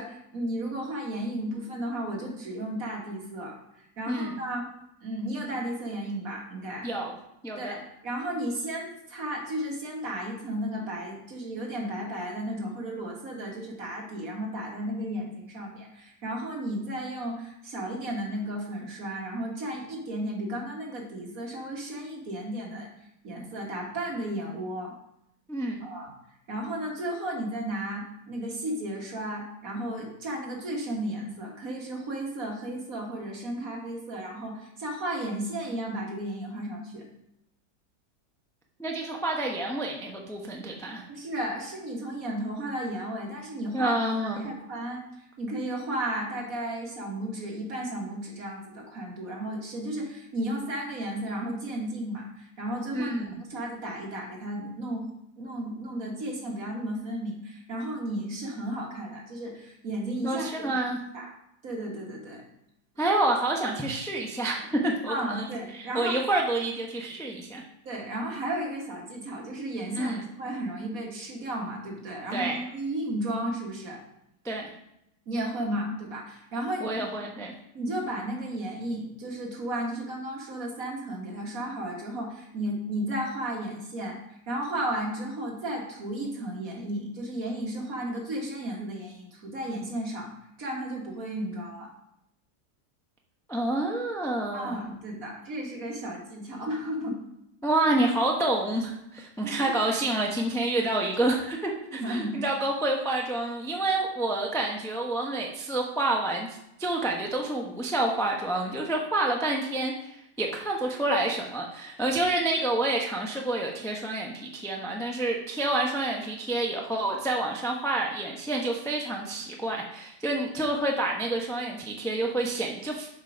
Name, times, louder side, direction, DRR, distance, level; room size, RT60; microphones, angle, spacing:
voice 1, 0.0-4.7 5.0-6.9 7.6-22.9 23.2-24.9 25.8-26.1 26.5-37.1 41.1-43.9 44.2-55.1 55.4-60.7 61.1-61.3 61.6-62.4 65.1-66.2 67.9-74.0 75.3-77.0 77.7-84.2 84.5-90.3 90.6-91.9 94.5-97.2 99.4-99.8 101.9-102.4, right 1 dB, 60° right, -1 dB, 2.1 m, -34 dB
voice 2, 4.1-4.4 6.8-7.1 7.4-7.8 25.5-25.9 38.8-41.0 43.7-44.5 52.9-53.4 60.2-61.0 63.0-65.5 65.7-67.6 69.9-70.2 72.3-72.6 74.4-74.7 76.8-77.5 93.5-94.8 97.6-106.5 106.8-123.2, right 2 dB, 5° left, 0 dB, 0.6 m, -28 dB
7.8 x 5.1 x 5.0 m, 0.81 s
omnidirectional pair, 1.7 m